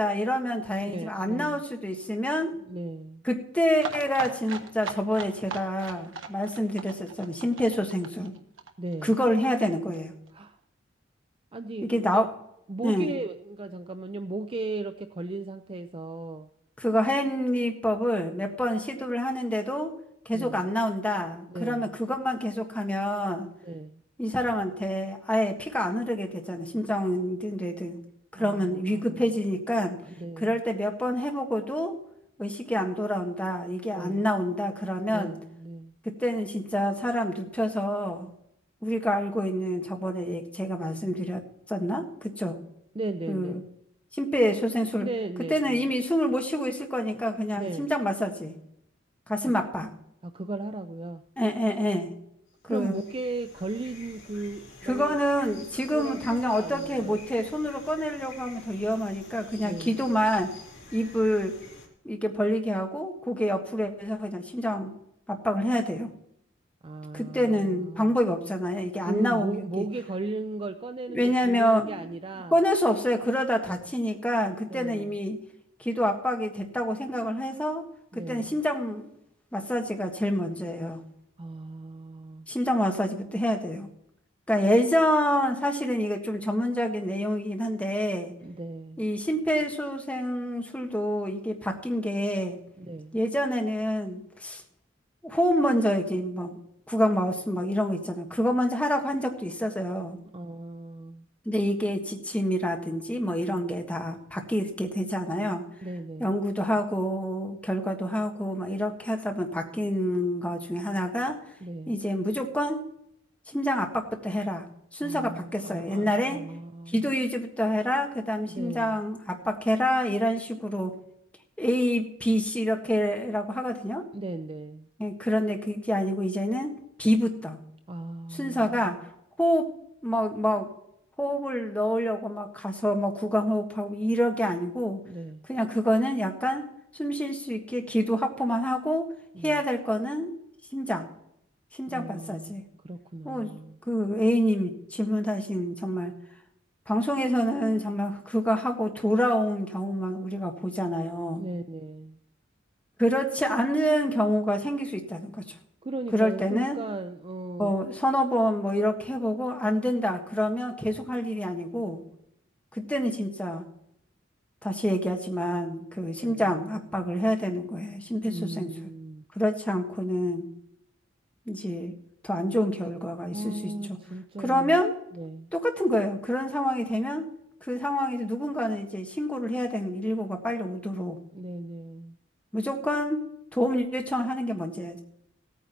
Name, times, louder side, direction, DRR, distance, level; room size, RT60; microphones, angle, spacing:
voice 1, 0.0-2.5 3.2-8.3 9.0-10.1 11.8-12.3 12.8-13.1 16.8-19.9 20.2-23.5 24.2-28.0 28.3-30.0 30.4-32.0 32.4-35.3 36.2-38.3 38.8-41.4 41.7-42.6 43.3-43.6 44.1-45.1 45.5-48.5 49.3-49.9 51.4-52.1 52.7-53.0 54.9-60.5 60.9-61.5 62.0-64.9 65.3-66.1 67.1-69.9 71.1-72.1 72.5-75.4 75.8-77.8 78.1-79.1 79.5-81.0 82.5-83.9 84.5-88.3 89.0-92.6 93.1-94.6 95.2-96.5 96.9-100.2 101.4-105.6 106.2-111.4 111.9-112.8 113.5-114.7 114.9-116.4 116.9-120.9 121.6-124.0 125.0-126.7 127.0-127.6 128.3-129.0 129.4-129.7 130.0-130.7 131.2-135.0 135.5-136.6 136.9-139.1 139.4-140.3 140.7-141.1 141.8-142.6 143.2-143.5 143.9-146.1 146.9-151.4 153.0-155.4 156.1-156.8 157.6-162.0 162.8-163.6 164.6-168.7 169.3-170.5 171.5-171.9 172.2-174.0 174.4-174.9 175.5-177.2 177.6-181.2 182.5-183.2 183.5-185.0, equal, 5° left, 3 dB, 1.5 m, -27 dB
voice 2, 0.9-1.6 2.7-3.2 8.8-9.1 10.3-10.6 11.5-12.3 12.7-16.5 20.3-20.7 21.5-21.9 23.6-24.0 28.3-29.4 30.0-30.6 33.9-34.3 35.1-35.9 40.3-40.4 42.9-43.6 45.0-45.9 47.5-47.9 50.2-51.2 52.6-55.2 55.9-57.2 59.6-60.0 66.8-68.1 69.0-72.6 74.7-75.1 78.1-78.6 81.4-82.5 88.4-89.1 92.8-93.2 100.3-101.2 105.8-106.4 111.6-112.0 115.0-117.1 118.4-119.0 124.1-124.9 127.9-129.0 135.0-135.5 139.3-139.6 141.9-142.5 142.8-143.8 151.4-152.2 155.8-157.7 166.2-166.6 168.3-169.2 173.3-174.8 175.1-175.5 181.3-182.2, right 2 dB, 25° right, 10 dB, 0.4 m, -36 dB
sound 1, 3.8-9.3 9.6-9.7 9.9-10.0 10.3-10.4, right 4 dB, 85° right, 1.4 m, -37 dB
sound 2, 52.5-61.9, left 3 dB, 60° left, 3.2 m, -48 dB
16.5 x 9.2 x 4.4 m, 0.75 s
head